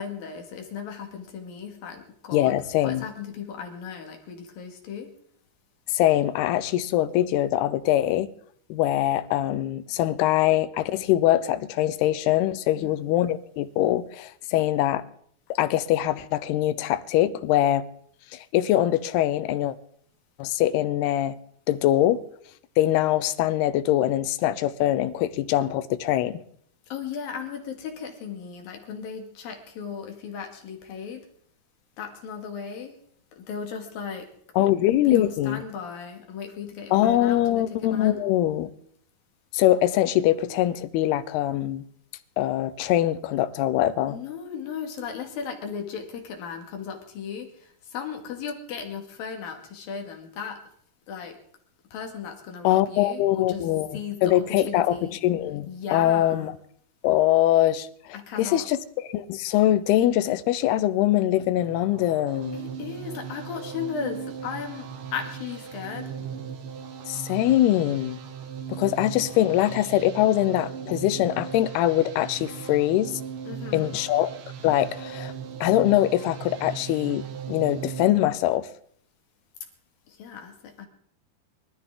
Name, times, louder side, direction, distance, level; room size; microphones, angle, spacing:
voice 1, 0.0-2.6 2.8-5.1 12.7-13.0 26.9-31.3 32.0-33.0 33.4-34.3 35.1-38.2 44.1-50.6 51.1-51.4 51.9-53.7 53.9-55.2 55.7-56.4 58.1-58.7 62.5-66.1 73.5-73.9 80.1-80.9, left 6 dB, 70° left, 3.8 m, -36 dB
voice 2, 2.3-3.1 5.9-8.3 8.7-15.1 15.5-17.8 18.3-19.8 20.4-21.4 21.7-22.2 22.8-26.4 34.6-35.6 36.9-38.7 39.5-41.8 42.4-44.2 52.6-56.6 57.0-62.6 67.1-68.2 68.7-73.2 73.7-74.3 74.6-75.3 75.6-78.7, left 13 dB, 90° left, 2.8 m, -23 dB
sound 1, 61.6-78.1, right 7 dB, 65° right, 2.9 m, -38 dB
25.0 x 13.5 x 3.8 m
omnidirectional pair, 4.5 m